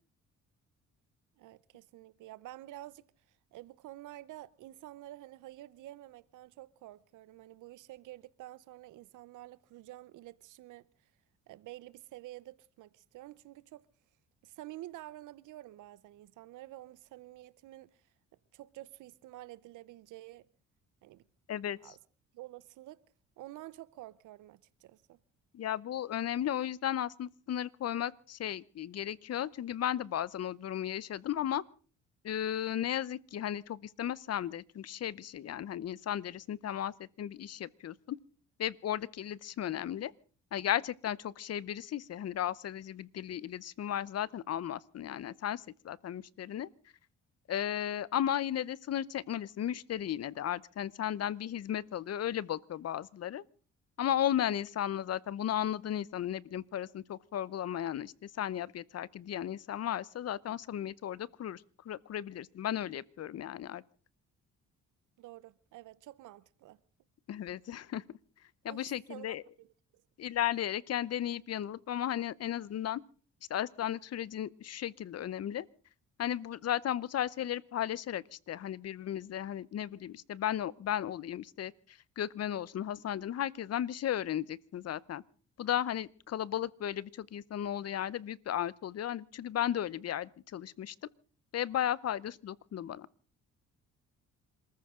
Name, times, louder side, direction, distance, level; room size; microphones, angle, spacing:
voice 1, 1.4-3.1 3.5-10.9 11.5-13.8 14.4-18.0 18.5-20.5 21.0-21.2 21.8-22.0 22.3-23.0 23.4-25.2 65.2-66.8 68.6-69.7, right 16 dB, 85° right, 0.8 m, -49 dB
voice 2, 21.5-21.9 25.5-31.6 32.2-38.2 38.6-40.1 40.5-46.7 47.5-53.4 54.0-63.8 67.3-68.0 68.6-69.4 70.2-73.0 73.5-75.7 76.2-85.2 85.6-90.9 91.5-93.1, left 10 dB, 55° left, 0.8 m, -35 dB
27.0 x 14.5 x 3.7 m
cardioid pair, 90°, 30 cm